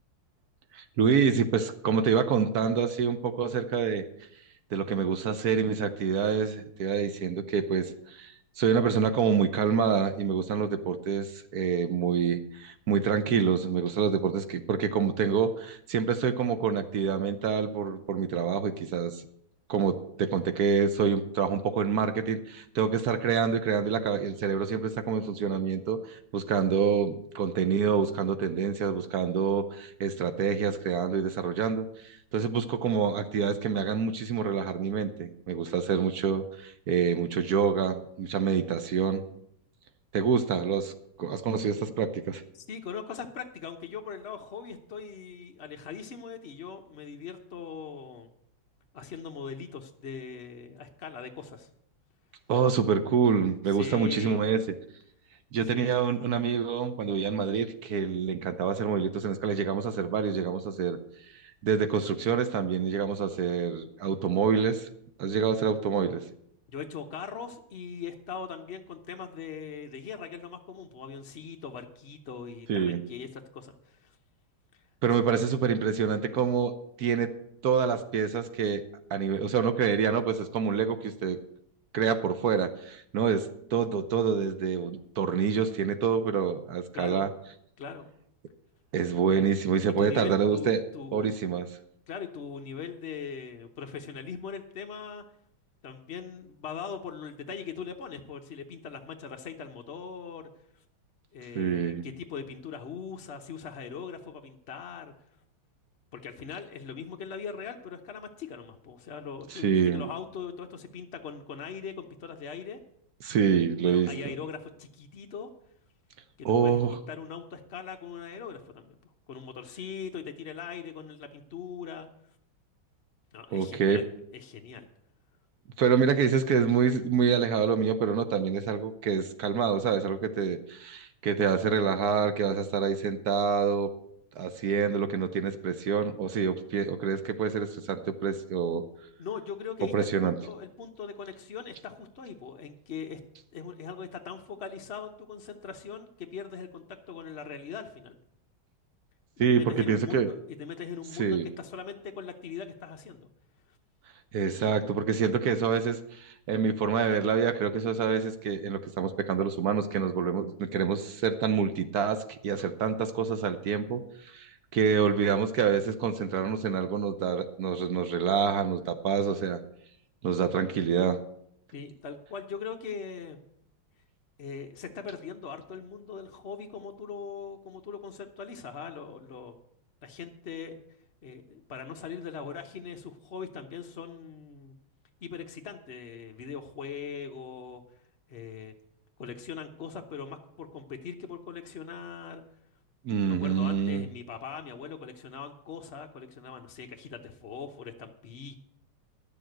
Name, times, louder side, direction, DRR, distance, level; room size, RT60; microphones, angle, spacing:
voice 1, 0.7-4.0 4.7-19.2 19.7-31.9 32.3-39.2 40.1-40.9 41.2-42.4 52.5-54.6 55.5-61.0 61.6-64.9 65.2-66.2 72.7-73.0 75.0-77.3 77.6-78.8 79.1-81.4 81.9-87.3 88.9-90.8 91.1-91.7 101.6-102.0 109.5-110.1 113.2-114.4 116.4-116.9 123.5-124.0 125.8-133.9 134.4-138.8 139.9-140.3 149.4-150.3 151.2-151.5 154.3-164.0 164.3-169.6 170.2-171.2 193.0-194.1, right 6 dB, 60° right, 10 dB, 1.0 m, -27 dB
voice 2, 42.5-48.3 48.9-51.7 53.7-54.4 55.6-56.0 66.7-74.2 74.7-74.8 86.9-87.2 87.8-88.1 89.3-89.5 90.0-91.3 92.1-95.2 95.8-100.5 101.3-105.1 106.1-112.8 113.8-115.5 116.4-119.0 119.3-122.1 123.3-124.1 124.3-124.9 139.2-143.2 143.5-148.2 149.5-153.3 170.8-171.0 171.7-173.4 174.4-179.5 180.0-180.8 181.2-184.7 185.2-187.8 188.3-188.7 189.2-192.4 193.2-198.6, left 6 dB, 65° left, 4 dB, 0.6 m, -40 dB
11.0 x 7.0 x 7.8 m, 0.72 s
omnidirectional pair, 2.3 m